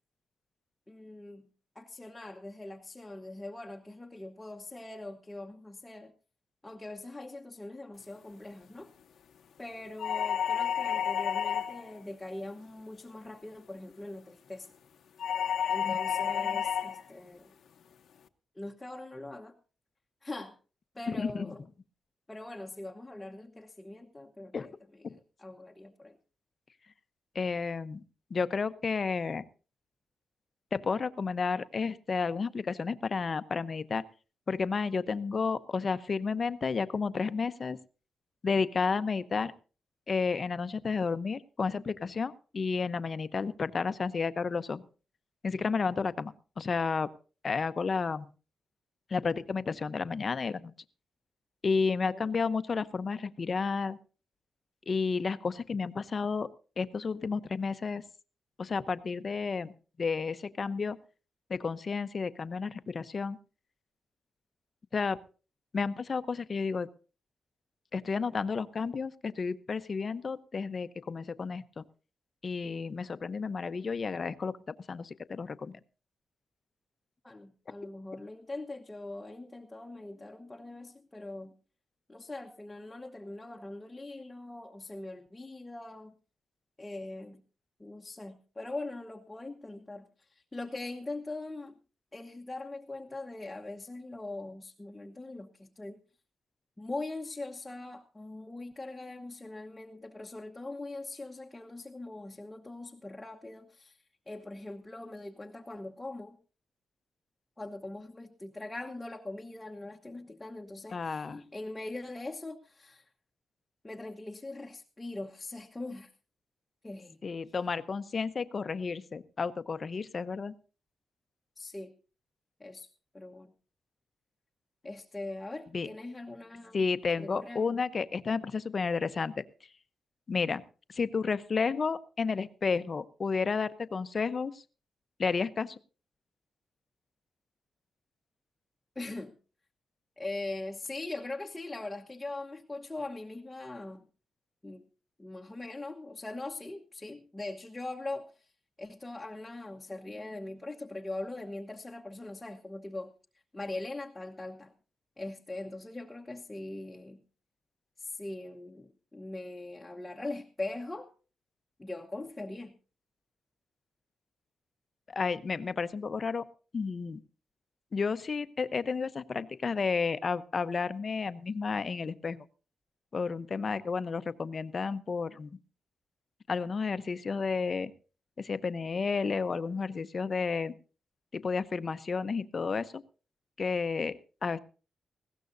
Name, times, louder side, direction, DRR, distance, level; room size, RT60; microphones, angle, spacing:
voice 1, 0.9-1.5 1.7-6.1 6.6-8.9 9.6-14.7 15.7-17.6 18.5-19.6 20.2-20.5 20.9-21.6 22.3-26.2 51.9-52.3 77.2-81.5 82.1-86.1 86.8-87.4 87.8-91.7 92.1-96.0 96.8-104.0 104.3-106.4 107.6-113.1 113.8-116.1 116.8-117.2 121.6-121.9 122.6-122.9 123.1-123.5 124.8-126.9 127.2-127.8 138.9-139.4 140.2-144.1 144.6-144.9 145.2-148.5 148.8-153.1 153.5-154.7 155.2-157.2 158.0-161.1 161.8-162.7, left 2 dB, 10° left, 1 dB, 1.0 m, -41 dB
sound 1, 10.0-11.9 15.2-17.0, left 8 dB, 70° left, 0.9 m, -30 dB
voice 2, 21.1-21.5 24.5-24.7 25.0-25.1 27.3-28.0 28.3-29.4 30.7-34.0 34.5-37.8 38.4-39.5 40.1-44.8 45.4-47.1 47.4-48.3 49.1-50.7 51.6-54.0 54.9-56.5 56.8-58.0 58.6-59.7 60.0-61.0 61.5-63.4 64.9-65.2 65.7-66.9 67.9-71.8 72.4-75.8 110.9-111.4 117.2-120.5 125.7-125.9 126.7-129.4 130.3-130.6 130.9-134.6 135.2-135.7 165.1-166.5 166.7-167.2 167.9-172.4 173.1-175.5 176.5-177.9 178.4-180.7 181.3-183.0 183.6-184.6, left 5 dB, 40° left, 13 dB, 0.8 m, -32 dB
20.0 x 16.5 x 2.7 m, 0.35 s
wide cardioid pair, 135°, 0 cm